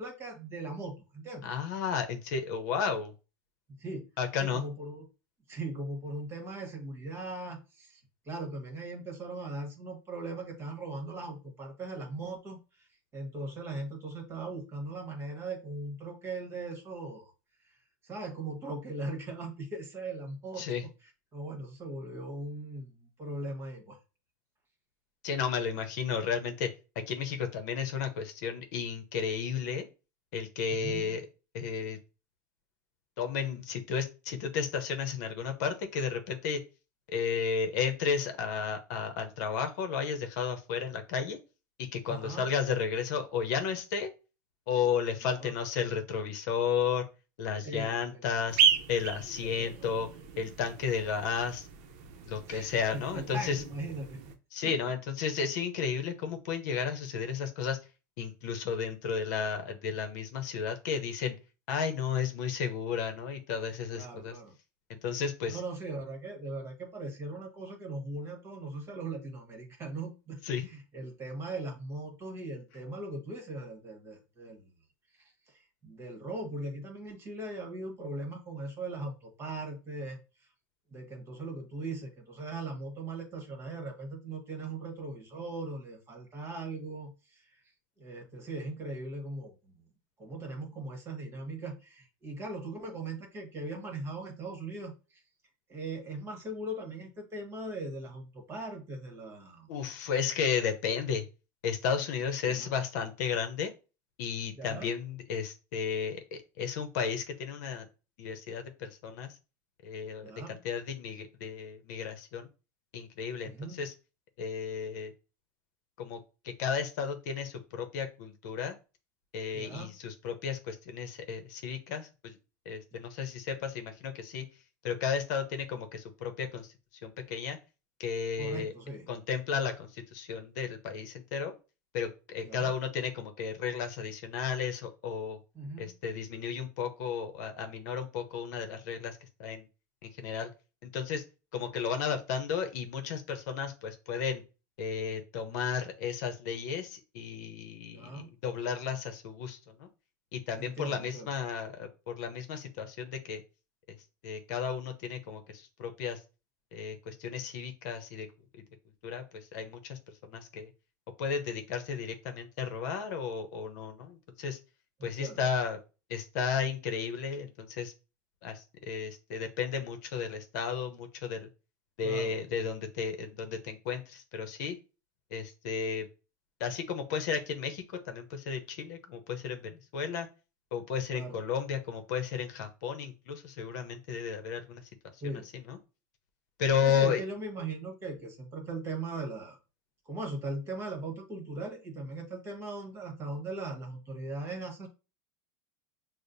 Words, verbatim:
placa de la moto, ¿entiendes? Ah, este, wow. Sí, Acá sí, no. como por un, sí, como por un tema de seguridad. Claro, también ahí empezaron a darse unos problemas que estaban robando las autopartes de las motos. Entonces la gente entonces estaba buscando la manera de con un troquel de esos, ¿sabes? Como troquelar cada pieza de la Sí. moto. No, bueno, eso se volvió un problema ahí, pues. Sí, no, me lo imagino. Realmente, aquí en México también es una cuestión increíble el Ujú. que eh, tomen, si tú, es- si tú te estacionas en alguna parte, que de repente eh, entres a- a- al trabajo, lo hayas dejado afuera en la calle y que cuando Ajá, salgas de regreso o ya no esté o le falte, claro. no sé, el retrovisor, las Sí, sí. llantas, el asiento, el tanque de gas, lo que sea, ¿no? El tanque, Entonces, imagínate. sí, ¿no? Entonces es increíble cómo pueden llegar a suceder esas cosas incluso dentro de la, de la misma ciudad que dicen, ay, no, es muy segura, ¿no? Y todas esas Claro, cosas. claro. Entonces, No, pues, no, sí, de verdad que, de verdad que pareciera una cosa que nos une a todos, no sé si a los latinoamericanos, sí, el tema de las motos y el tema, lo que tú dices, de- de- de- del, del robo, porque aquí también en Chile haya habido problemas con eso de las autopartes, de que entonces lo que tú dices, que entonces dejas la moto mal estacionada y de repente tú no tienes un retrovisor o le falta algo. Este, sí, es increíble como, como, cómo tenemos como esas dinámicas. Y Carlos, tú que me comentas que, que habías manejado en Estados Unidos, eh, es más seguro también este tema de, de las autopartes, de la... uf, es que depende. Estados Unidos es Ya, bastante grande y ya, también este e- es un país que tiene una diversidad de personas, eh, de ya. cantidad de, inmig- de migración increíble. Ujú, Entonces, eh, como que cada estado tiene su propia cultura eh, y ya, sus propias cuestiones eh, cívicas, pues este, no sé si sepas, imagino que sí, pero cada estado tiene como que su propia constitución pequeña que correcto, sí. contempla la constitución del país entero, pero eh, cada Ya, uno tiene como que reglas adicionales o, o, ujú, este, disminuye un poco, a- aminora un poco una de las reglas que está en, en general. Entonces, como que lo van adaptando y muchas personas pues pueden eh, tomar esas leyes ya, y doblarlas a su gusto, ¿no? Y también por la entiendo, entiendo. misma, por la misma situación de que este, cada uno tiene como que sus propias eh, cuestiones cívicas y de, cu- y de cultura, pues hay muchas personas que o pueden dedicarse directamente a robar o, o no, ¿no? Entonces, pues sí Entiendo. está, está increíble, entonces as- este, depende mucho del estado, mucho del Claro. de, de donde te, en donde te encuentres. Pero sí, este, así como puede ser aquí en México, también puede ser en Chile, como puede ser en Venezuela, como puede ser en Claro, Colombia, como puede ser en Japón, incluso seguramente debe de haber alguna situación sí. así, ¿no? Sí, sí, Pero es que yo me imagino que, que siempre está el tema de la, ¿cómo eso? Está el tema de la pauta cultural y también está el tema donde, hasta donde la- las autoridades hacen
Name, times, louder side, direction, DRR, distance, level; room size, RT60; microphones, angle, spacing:
voice 1, 0.0-1.5 3.8-4.1 4.4-5.1 5.5-8.0 8.2-12.9 13.1-17.3 18.0-20.7 21.3-24.0 30.7-31.1 42.1-42.5 45.4-45.5 47.6-48.2 49.4-49.9 52.5-54.3 54.6-54.7 63.9-64.6 65.5-74.7 75.2-80.2 80.9-87.4 88.0-89.7 90.2-95.2 95.7-99.7 102.4-102.7 104.5-104.9 110.2-110.5 113.4-113.8 119.5-119.9 122.9-123.0 128.4-129.1 132.4-132.7 135.5-135.9 147.9-148.3 150.6-151.3 165.0-165.4 172.0-172.4 181.1-181.4 185.2-185.5 186.8-189.6 190.0-194.9, right 2 dB, 25° right, 3 dB, 1.3 m, -39 dB
voice 2, 1.4-3.1 4.2-4.7 20.6-20.8 25.2-26.7 27.1-29.9 30.3-31.2 31.5-32.0 33.2-36.6 37.1-41.4 41.8-44.1 44.7-47.1 47.4-48.6 48.9-50.1 50.4-51.7 52.3-53.6 54.5-57.8 58.2-61.4 61.7-64.4 64.9-65.6 70.4-70.7 99.7-101.3 101.6-103.7 104.2-107.9 108.2-109.3 109.8-112.5 112.9-113.9 114.4-115.1 116.0-116.2 116.4-118.8 119.3-122.4 122.7-124.5 124.8-126.7 127.0-127.6 128.0-128.7 129.1-131.5 131.9-135.4 135.8-139.6 140.0-140.5 140.8-141.2 141.5-144.4 144.8-149.9 150.3-153.4 154.2-156.2 156.7-158.3 159.0-160.7 161.2-164.6 165.0-165.8 166.1-167.9 168.4-171.5 172.0-174.8 175.3-176.1 176.6-180.3 180.7-184.8 185.7-185.8 186.6-187.2, left 7 dB, 65° left, 7 dB, 0.8 m, -33 dB
sound 1, 48.5-54.4, right 7 dB, 60° right, 0.7 m, -33 dB
6.3 x 2.1 x 2.6 m, 0.31 s
supercardioid pair, 125°, 10 cm